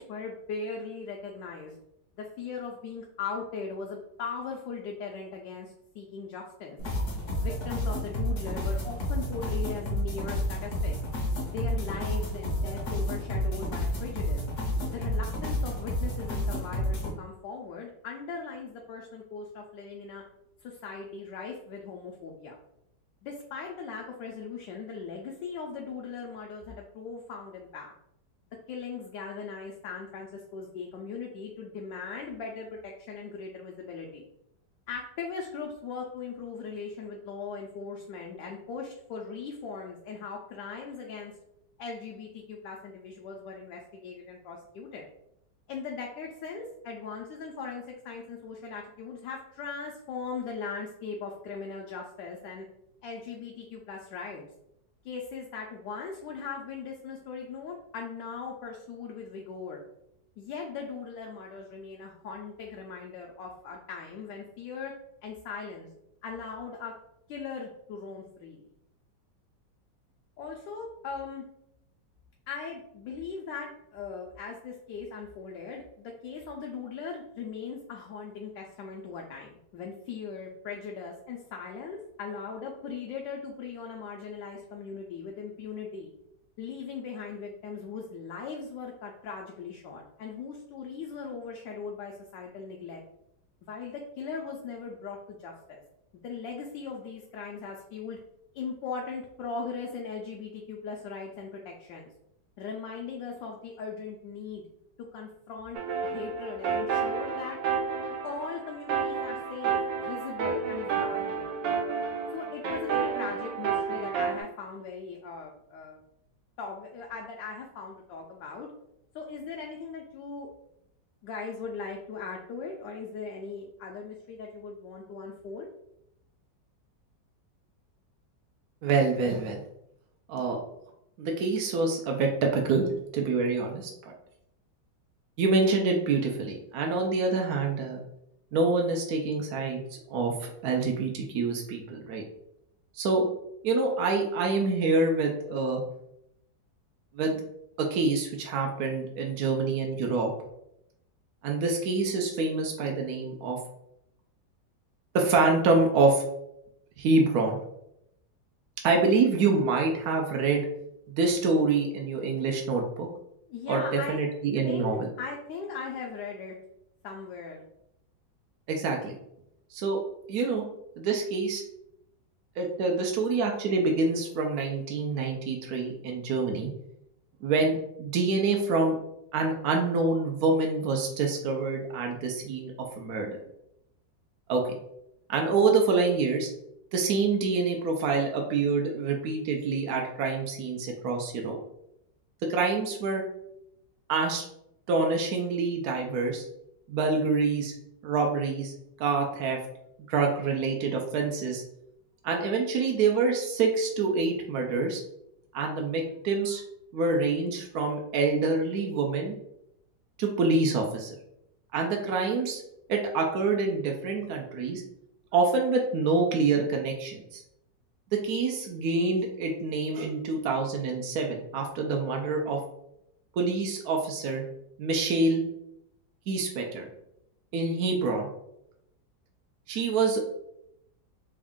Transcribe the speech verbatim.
were barely recognized. The fear of being outed was a powerful deterrent against seeking justice. Victims of the Doodler were often portrayed as mere statistics, their lives and deaths overshadowed by prejudice. The reluctance of witnesses and survivors to come forward underlines the personal cost of living in a society rife with homophobia. Despite the lack of resolution, the legacy of the Doodler murders had a profound impact. The killings galvanized San Francisco's gay community to demand better protection and greater visibility. Activist groups worked to improve relations with law enforcement and pushed for reforms in how crimes against L G B T Q plus individuals were investigated and prosecuted. In the decades since, advances in forensic science and social attitudes have transformed the landscape of criminal justice and L G B T Q plus rights. Cases that once would have been dismissed or ignored are now pursued with vigor. Yet the Doodler murders remain a haunting reminder of a time when fear and silence allowed a killer to roam free. Also, um, I believe that uh, as this case unfolded, the case of the Doodler remains a haunting testament to a time when fear, prejudice, and silence allowed a predator to prey on a marginalized community with impunity, leaving behind victims whose lives were cut tragically short and whose stories were overshadowed by societal neglect. While the killer was never brought to justice, the legacy of these crimes has fueled important progress in L G B T Q plus rights and protections, reminding us of the urgent need to confront hatred and ensure that all communities are safe, visible, and valued. So it was a very tragic mystery that I have found very uh, uh, talk, uh, that I have found to talk about. So is there anything that you guys would like to add to it, or is there any other mystery that you would want to unfold? Well, well, well. Uh, the case was a bit typical, to be very honest, but you mentioned it beautifully. And on the other hand, uh, no one is taking sides of L G B T Q's people, right? So, you know, I, I am here with, uh, with a case which happened in Germany and Europe. And this case is famous by the name of the Phantom of Hebron. I believe you might have read this story in your English notebook or Yeah, I definitely in a think novel. I think I have read it somewhere. Exactly. So, you know, this case, it, the, the story actually begins from nineteen ninety-three in Germany when D N A from an unknown woman was discovered at the scene of a murder. Okay. And over the following years, the same D N A profile appeared repeatedly at crime scenes across Europe. The crimes were astonishingly diverse: burglaries, robberies, car theft, drug related offenses, and eventually there were six to eight murders, and the victims were ranged from elderly women to police officer. And the crimes it occurred in different countries, often with no clear connections. The case gained its name in two thousand seven after the murder of police officer Michelle Kieswetter in Hebron. She was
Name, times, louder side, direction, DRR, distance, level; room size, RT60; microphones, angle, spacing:
voice 1, 0.0-1.7 2.2-6.8 7.4-11.0 11.5-14.4 14.9-20.2 20.6-22.6 23.2-27.9 28.7-34.2 34.9-41.3 41.8-45.1 45.7-52.7 53.0-54.4 55.0-59.8 60.4-64.9 65.2-65.9 66.2-66.9 67.3-68.7 70.4-71.4 72.5-86.1 86.6-93.0 93.7-95.8 96.1-98.2 98.5-102.1 102.6-104.6 105.0-107.6 108.2-111.5 112.3-116.0 116.6-118.7 119.1-120.5 121.2-125.7 163.5-164.2 164.6-166.6 167.0-167.6, left 5 dB, 80° left, 0 dB, 1.2 m, -39 dB
sound 1, 6.8-17.1, left 1 dB, 55° left, 0.9 m, -30 dB
sound 2, 105.7-114.4, right 6 dB, 85° right, 1.3 m, -30 dB
voice 2, 128.8-129.6 130.3-130.6 131.2-132.9 133.1-133.9 135.4-138.0 138.5-142.2 143.0-143.3 143.6-145.8 147.1-147.4 147.8-150.3 151.4-153.6 155.1-156.2 157.0-157.6 158.8-160.6 161.1-163.1 163.7-165.1 168.7-169.1 169.7-170.0 170.3-170.6 171.0-171.6 172.6-176.7 177.4-178.9 179.3-183.4 184.5-184.7 185.3-186.5 186.9-191.6 192.5-193.2 194.1-194.5 194.9-196.5 196.9-197.7 198.0-198.7 199.0-199.6 200.1-201.6 202.2-205.0 205.5-206.6 206.9-209.4 210.2-211.1 211.7-212.6 212.9-214.8 215.3-217.4 218.1-222.6 223.4-224.4 224.8-225.4 226.3-226.9 227.5-228.3 229.7-230.2, right 3 dB, 70° right, 1 dB, 0.9 m, -26 dB
3.5 x 2.4 x 3.5 m, 0.79 s
omnidirectional pair, 2.0 m